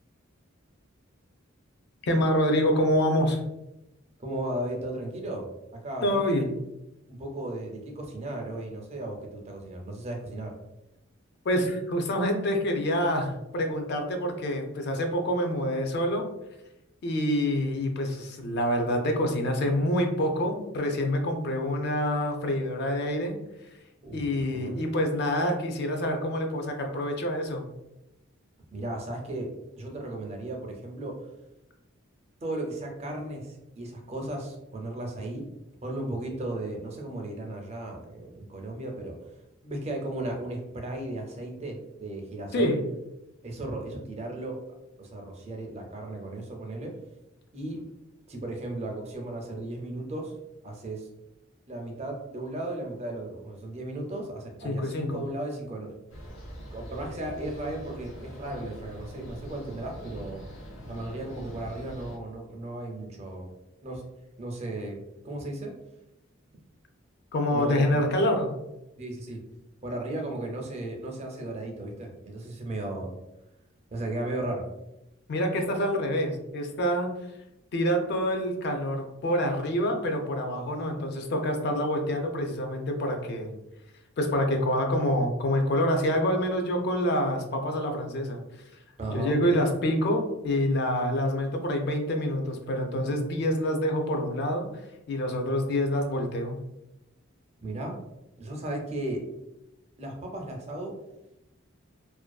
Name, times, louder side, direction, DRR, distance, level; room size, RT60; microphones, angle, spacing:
voice 1, 2.1-3.4 6.0-6.5 11.5-16.3 17.0-23.4 24.1-27.6 42.5-42.8 54.6-55.2 67.3-68.5 75.3-77.1 77.7-83.5 84.2-88.4 89.1-94.7 95.1-96.6, equal, 55° left, 4 dB, 0.4 m, -26 dB
voice 2, 4.2-5.5 5.7-6.4 7.1-10.5 24.0-24.2 24.5-24.8 28.7-29.5 29.7-31.1 32.4-35.4 35.8-39.1 39.6-42.8 43.4-44.6 45.0-46.9 47.5-47.8 48.3-50.3 50.6-51.1 51.7-55.9 56.7-60.4 60.9-63.5 63.8-64.0 64.4-65.0 65.2-65.7 67.5-68.0 69.0-69.4 69.8-73.1 73.9-74.6 80.5-80.9 89.0-89.4 97.6-97.9 98.4-99.2 100.0-100.9, right 1 dB, 30° right, 1 dB, 0.4 m, -35 dB
sound 1, 56.1-62.2, equal, 75° left, 0.7 m, -43 dB
2.5 x 2.2 x 2.2 m, 0.90 s
head